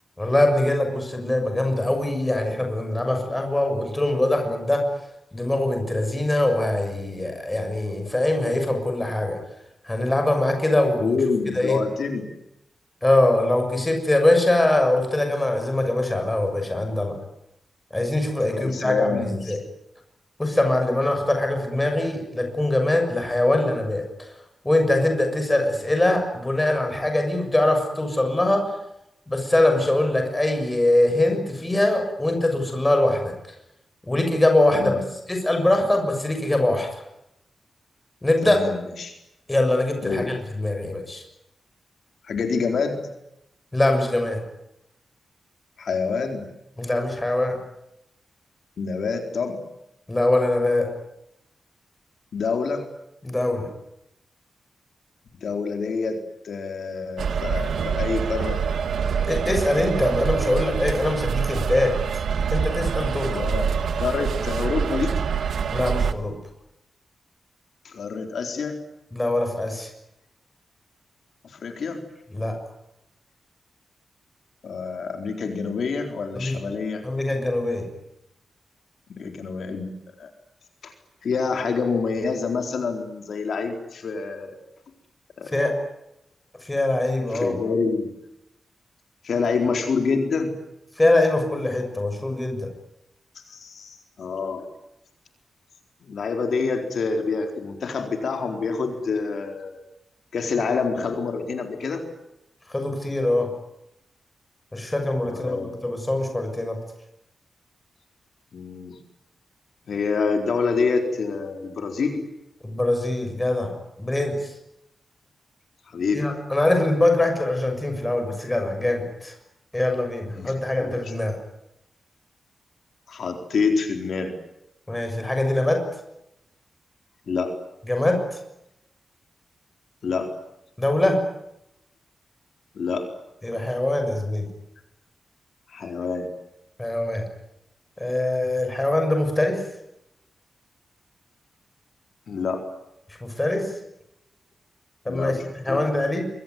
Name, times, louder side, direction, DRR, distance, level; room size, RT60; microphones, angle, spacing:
voice 1, 0.2-4.8 5.3-9.4 9.8-11.2 11.5-11.8 13.0-17.2 17.9-19.6 20.4-24.3 24.6-28.7 29.3-33.3 34.0-34.9 35.3-37.0 38.2-38.6 39.5-41.2 43.7-44.4 46.8-47.6 50.1-50.9 53.2-53.7 59.3-62.0 62.5-63.4 65.7-66.4 69.1-69.9 72.3-72.5 76.4-76.6 77.0-77.9 85.5-85.7 86.6-87.5 91.0-92.7 102.7-103.5 104.7-106.8 112.6-113.7 114.0-114.5 116.1-119.3 119.7-121.3 124.9-125.8 127.9-128.4 130.8-131.2 133.4-134.5 136.8-137.3 138.0-139.6 143.2-143.7 145.0-146.2, left 1 dB, 10° left, 4 dB, 6.7 m, -23 dB
voice 2, 11.0-12.3 18.6-19.6 34.7-35.0 38.4-39.1 40.0-40.3 42.2-43.1 45.8-46.5 48.8-49.6 52.3-52.9 55.4-58.6 63.2-65.1 67.8-68.8 71.4-72.0 74.6-77.0 79.1-79.9 80.2-80.3 80.8-80.9 81.2-84.6 85.4-85.5 87.3-88.1 89.2-90.5 93.3-94.6 96.0-99.8 100.3-102.1 105.2-105.8 108.5-109.0 109.9-112.3 115.9-116.3 120.4-121.1 123.1-124.3 127.3-127.6 130.0-130.3 132.7-133.1 135.7-136.3 142.3-142.6 145.1-145.9, left 4 dB, 65° left, 4 dB, 4.2 m, -27 dB
sound 1, 57.2-66.1, right 6 dB, 80° right, 1.7 m, -25 dB
26.5 x 23.5 x 9.5 m, 0.84 s
wide cardioid pair, 180°, 0 cm